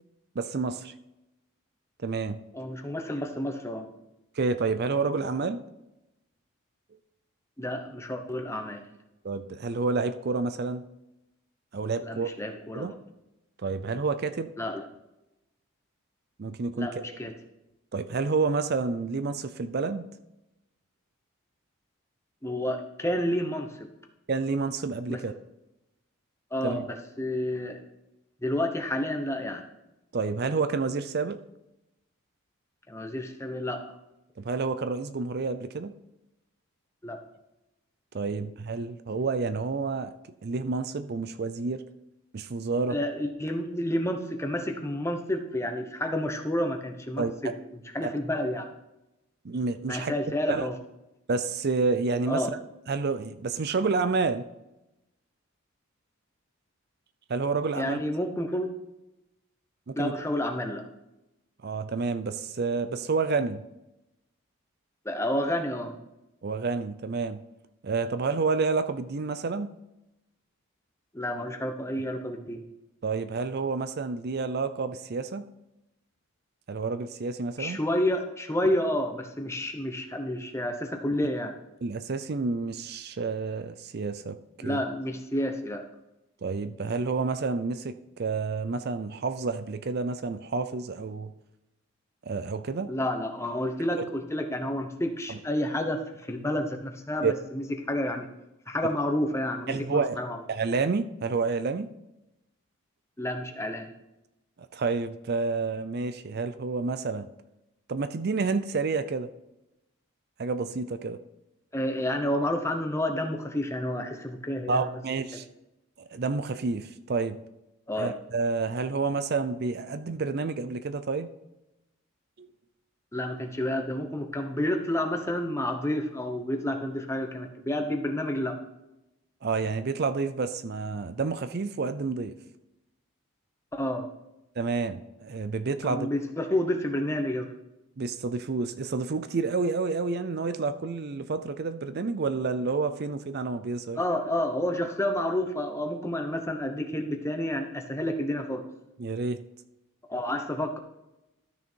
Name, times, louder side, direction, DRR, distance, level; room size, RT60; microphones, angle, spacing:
voice 1, 0.4-0.9 2.0-2.4 4.4-5.6 9.2-10.8 11.7-12.3 12.7-12.9 13.6-14.5 16.4-16.9 17.9-20.1 24.3-25.3 26.6-26.9 30.1-31.4 34.4-35.9 38.1-40.1 40.4-41.8 42.3-43.0 47.2-47.3 48.0-48.1 49.4-50.1 50.5-50.7 51.3-52.6 52.9-54.4 57.3-58.0 59.9-60.1 61.6-63.6 66.4-67.4 67.8-69.7 73.0-75.4 76.7-77.8 81.8-84.8 86.4-91.3 92.2-92.9 94.0-94.1 97.2-97.3 99.7-100.2 100.5-101.9 104.7-107.3 107.9-109.3 110.4-111.2 114.7-115.5 116.0-117.4 118.0-121.3 122.4-122.5 129.4-132.3 134.6-136.1 138.0-144.0 149.0-149.4, right 4 dB, 45° right, 11 dB, 0.5 m, -29 dB
voice 2, 2.5-3.9 7.6-8.8 12.0-13.0 14.6-14.9 16.7-17.3 22.4-23.9 25.1-25.2 26.5-27.8 28.4-29.6 32.9-33.8 37.0-37.2 42.9-47.5 47.9-48.7 49.9-50.7 52.3-52.5 57.7-58.7 59.9-60.8 65.0-66.0 71.1-72.6 77.6-81.5 84.6-85.8 92.9-96.0 96.3-98.3 98.7-100.4 103.2-103.9 111.7-115.0 115.3-115.4 117.9-118.2 123.1-128.6 133.7-134.1 135.8-137.5 144.0-148.6 150.1-150.8, left 1 dB, 10° left, 5 dB, 0.9 m, -30 dB
12.5 x 6.5 x 4.5 m, 0.91 s
head